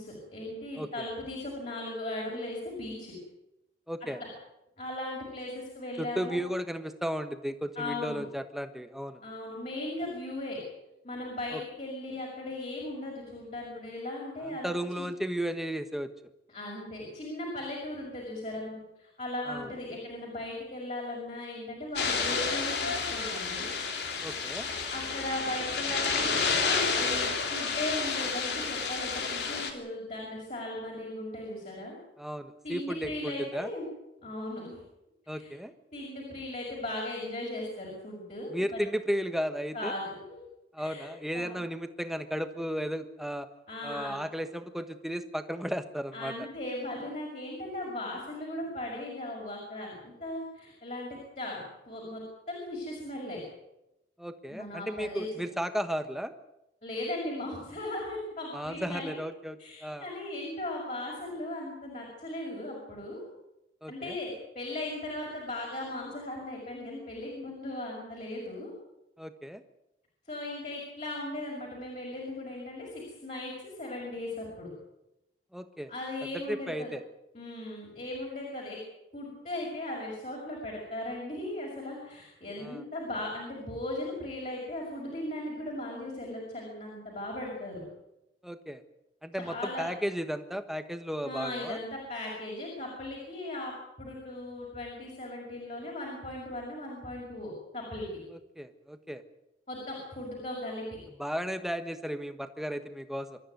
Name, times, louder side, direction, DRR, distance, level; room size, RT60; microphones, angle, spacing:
voice 1, 0.0-3.2 4.2-4.3 4.8-6.4 7.7-8.2 9.2-10.6 11.0-14.7 15.0-15.1 16.5-23.7 24.9-31.9 32.6-33.8 34.2-34.8 35.3-35.5 35.9-38.8 39.7-40.4 40.8-41.1 41.3-41.6 43.7-44.2 46.1-53.4 54.5-55.3 56.8-59.2 59.6-63.2 63.9-68.7 70.3-74.7 75.9-76.9 77.3-78.8 79.1-87.8 89.3-89.9 91.2-98.2 99.7-100.8, left 1 dB, 40° left, -2 dB, 6.4 m, -37 dB
voice 2, 0.8-1.1 3.9-4.2 6.0-9.2 11.5-11.6 14.4-16.1 19.5-19.7 24.2-24.7 32.2-33.7 35.3-35.7 38.5-39.9 40.7-43.5 43.8-46.3 54.2-56.3 58.5-60.1 63.8-64.2 69.2-69.6 75.5-75.9 76.5-77.0 82.6-82.8 88.4-88.8 89.2-91.8 98.3-99.2 101.2-103.4, equal, ahead, 8 dB, 1.3 m, -34 dB
sound 1, 22.0-29.7, left 5 dB, 75° left, 3.2 m, -30 dB
26.5 x 13.5 x 9.5 m, 0.91 s
head